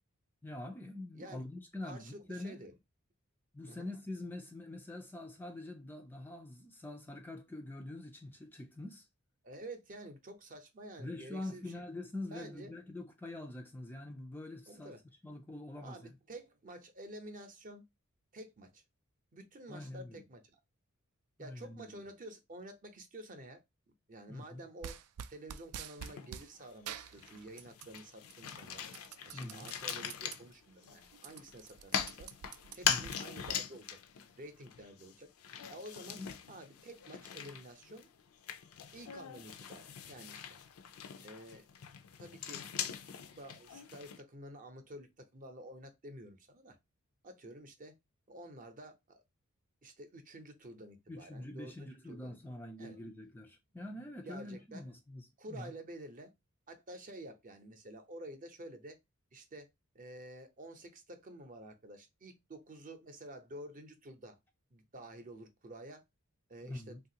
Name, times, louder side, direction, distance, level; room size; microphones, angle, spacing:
voice 1, 0.4-2.6 3.5-9.1 11.0-14.9 15.2-16.2 19.7-20.2 21.4-22.0 24.3-24.6 29.3-29.7 32.8-33.2 36.1-36.3 51.1-55.7 66.6-67.0, left 2 dB, 10° left, 0.3 m, -45 dB
voice 2, 1.8-2.7 3.7-3.9 9.4-11.7 12.3-12.7 14.7-15.0 15.8-17.8 18.3-18.8 19.3-20.6 21.4-23.6 24.1-25.0 25.3-28.9 29.2-32.3 32.7-34.0 34.4-35.3 35.7-36.2 36.5-38.1 38.9-40.4 41.2-41.7 42.2-46.8 47.2-47.9 48.3-49.2 49.8-52.4 52.8-53.0 54.2-54.9 55.4-56.3 56.7-59.0 59.3-59.7 59.9-64.4 64.7-66.0 66.5-67.0, right 1 dB, 40° right, 0.7 m, -50 dB
sound 1, 24.8-26.5 26.9-28.0 28.3-30.4 30.8-30.9 31.1-33.6, right 8 dB, 85° right, 0.4 m, -47 dB
sound 2, 26.0-26.7 27.1-44.2, left 8 dB, 75° left, 0.4 m, -41 dB
3.2 x 2.4 x 2.7 m
head